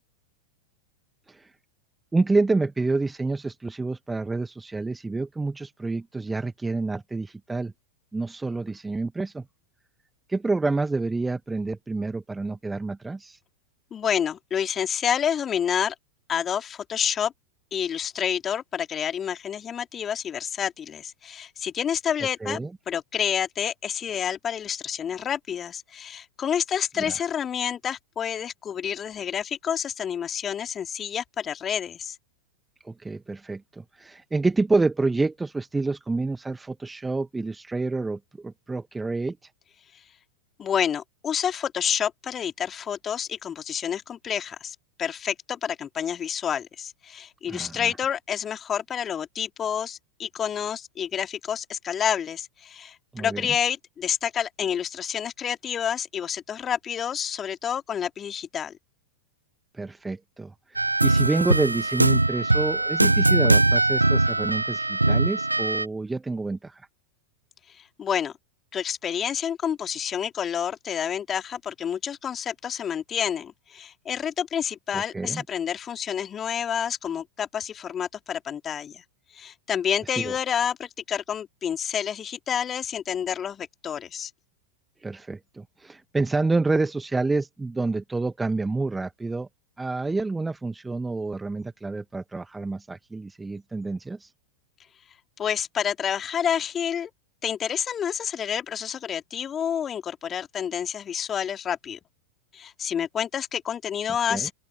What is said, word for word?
Un cliente me pidió diseños exclusivos para redes sociales y veo que muchos proyectos ya requieren arte digital, no solo diseño impreso. ¿Qué programas debería aprender primero para no quedarme atrás? Bueno, lo esencial es dominar Adobe Photoshop e Illustrator para crear imágenes llamativas y versátiles. Si tienes Ok, tableta, Procreate es ideal para ilustraciones rápidas. Con estas tres ya. herramientas puedes cubrir desde gráficos hasta animaciones sencillas para redes. Ok, perfecto. ¿En qué tipo de proyectos o estilos conviene usar Photoshop, Illustrator o Pro- Procreate? Bueno, usa Photoshop para editar fotos y composiciones complejas, perfecto para campañas visuales. Ah, Illustrator es mejor para logotipos, iconos y gráficos escalables. muy bien. Procreate destaca en ilustraciones creativas y bocetos rápidos, sobre todo con lápiz digital. Perfecto. Y si vengo del diseño impreso, ¿es difícil adaptarse a estas herramientas digitales o ya tengo ventaja? Bueno, tu experiencia en composición y color te da ventaja porque muchos conceptos se mantienen. El reto principal Ok, es aprender funciones nuevas como capas y formatos para pantalla. También te sigo. ayudará a practicar con pinceles digitales y entender los vectores. Perfecto. Pensando en redes sociales donde todo cambia muy rápido, ¿hay alguna función o herramienta clave para trabajar más ágil y seguir tendencias? Pues para trabajar ágil, ¿te interesa más acelerar el proceso creativo o incorporar tendencias visuales rápido? Si me cuentas qué contenido Ok. haces,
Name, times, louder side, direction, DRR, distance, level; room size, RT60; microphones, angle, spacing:
voice 1, 2.1-7.7 8.1-9.4 10.3-13.4 22.4-22.7 27.0-27.2 32.8-39.4 47.5-47.9 53.1-53.5 59.7-66.9 74.9-75.4 80.1-80.4 85.0-89.5 89.8-94.3 104.3-104.5, right 3 dB, 10° right, 1.1 m, -28 dB
voice 2, 13.9-15.9 16.3-17.3 17.7-22.6 22.9-32.2 40.6-58.8 67.7-68.3 68.7-79.0 79.3-84.3 95.4-97.1 97.4-102.0 102.5-104.5, left 8 dB, 25° left, 3.3 m, -29 dB
Desert background music, 60.8-65.9, right 2 dB, 85° right, 0.4 m, -21 dB
open air
figure-of-eight pair, 90°, 0 cm